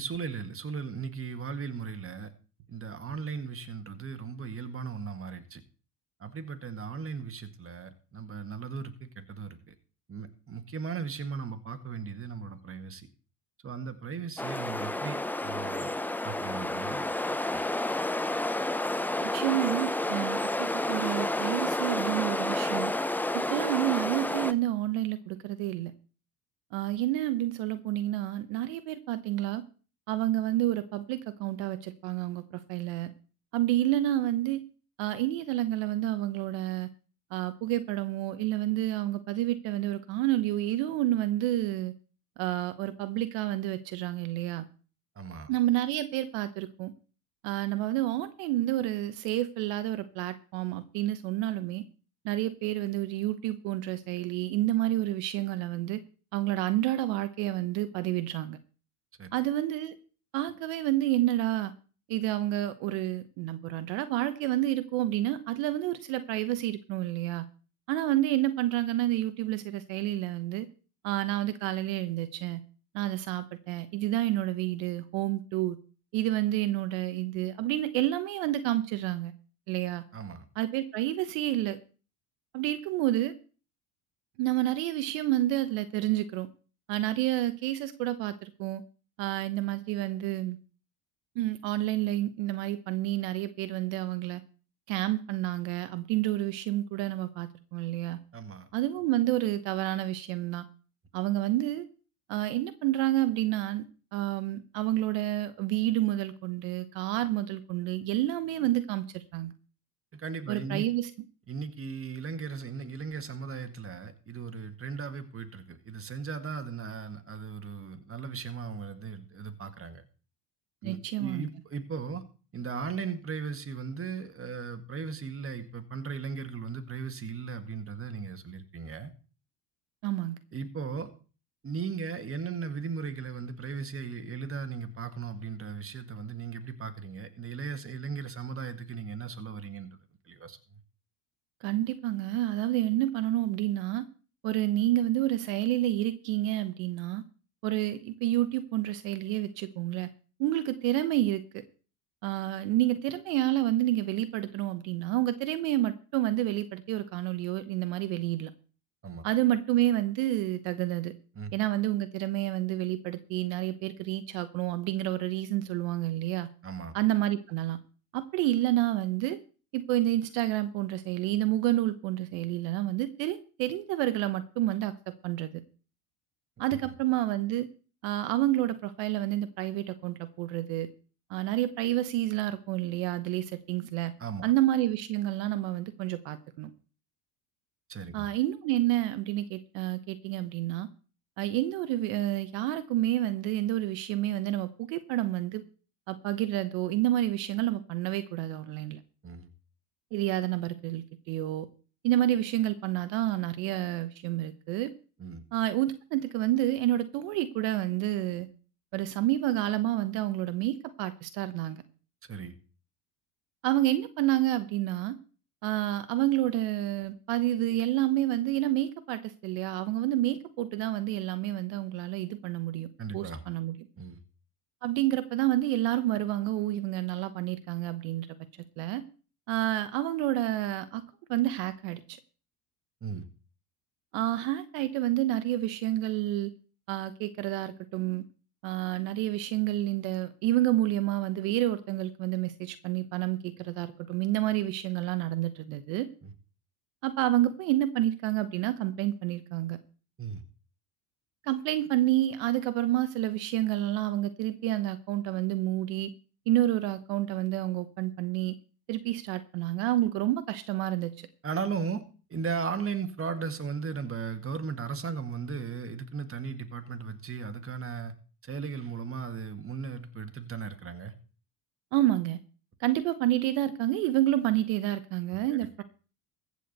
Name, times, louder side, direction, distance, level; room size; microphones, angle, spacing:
voice 1, 0.0-2.3 2.7-5.6 6.2-9.7 10.1-13.1 13.6-16.0 16.2-17.1 17.5-17.6 45.2-45.5 59.2-59.3 80.1-80.5 98.3-98.7 110.1-110.8 111.5-120.0 120.8-122.2 122.5-129.1 130.5-131.1 131.6-140.0 140.3-140.6 159.0-159.2 161.4-161.5 166.6-166.9 176.7-176.8 184.2-184.5 187.9-188.3 199.2-199.5 205.2-205.4 212.3-212.5 223.0-223.4 224.0-224.2 233.0-233.3 246.2-246.3 250.2-250.4 261.4-262.0 262.3-268.1 268.4-271.1 275.5-275.8, right 6 dB, 30° right, 1.9 m, -37 dB
sound 1, 14.4-24.5, left 1 dB, 5° left, 0.6 m, -30 dB
voice 2, 19.2-22.9 23.3-25.9 26.7-29.6 30.1-33.1 33.5-34.6 35.0-36.9 37.3-41.9 42.4-44.7 45.5-46.9 47.4-51.8 52.2-56.0 56.3-58.6 59.3-60.0 60.3-61.7 62.1-67.5 67.9-70.7 71.0-72.6 72.9-75.8 76.1-79.3 79.7-80.0 80.5-81.8 82.5-83.3 84.4-86.5 86.9-88.8 89.2-90.6 91.3-94.4 94.9-98.2 98.7-100.6 101.1-101.8 102.3-103.8 104.1-109.5 110.5-111.1 120.8-121.5 130.0-130.4 141.6-144.0 144.4-147.2 147.6-150.1 150.4-151.6 152.2-158.5 159.2-161.1 161.5-166.5 166.9-167.8 168.1-169.4 169.7-174.9 175.2-175.6 176.6-177.7 178.0-180.9 181.3-184.1 184.4-186.7 188.1-190.9 191.4-195.6 196.1-199.0 200.1-201.7 202.0-204.9 205.5-208.5 208.9-211.8 213.6-215.2 215.6-223.9 224.8-228.3 228.8-229.0 229.5-231.0 231.3-232.2 234.1-236.5 236.9-238.2 238.6-246.1 247.0-249.8 251.4-256.1 256.5-258.5 258.9-261.3 271.9-272.4 272.8-275.8, right 15 dB, 70° right, 1.2 m, -29 dB
15.0 x 5.0 x 8.1 m
supercardioid pair, 95°, 47 cm